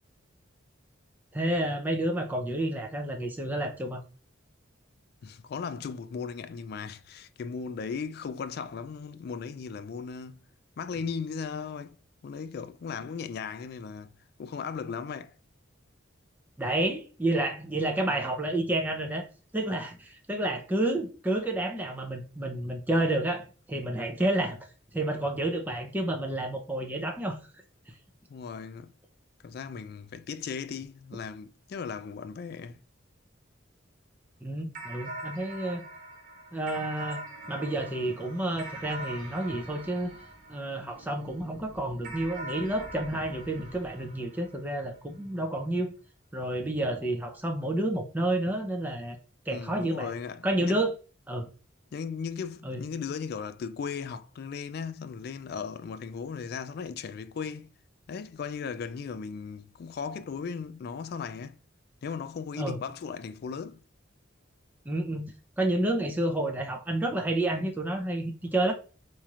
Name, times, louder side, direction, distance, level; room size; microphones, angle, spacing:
voice 1, 1.3-4.0 16.6-19.3 19.5-24.6 24.9-27.4 34.4-35.8 36.5-37.2 37.5-40.1 40.5-45.9 46.3-49.2 49.5-50.1 50.4-50.9 51.3-51.5 52.6-52.8 62.6-62.8 64.9-65.3 65.6-68.7, right 1 dB, 10° right, 0.5 m, -30 dB
voice 2, 5.2-10.4 10.8-14.1 14.4-15.3 28.3-28.9 29.4-32.8 49.5-50.8 51.9-57.7 58.1-61.6 62.0-63.8, left 6 dB, 50° left, 0.3 m, -37 dB
sound 1, 34.7-41.3 42.0-44.8, right 2 dB, 40° right, 0.7 m, -43 dB
sound 2, 36.0-45.6, right 1 dB, 70° right, 1.0 m, -53 dB
4.1 x 3.0 x 2.4 m
head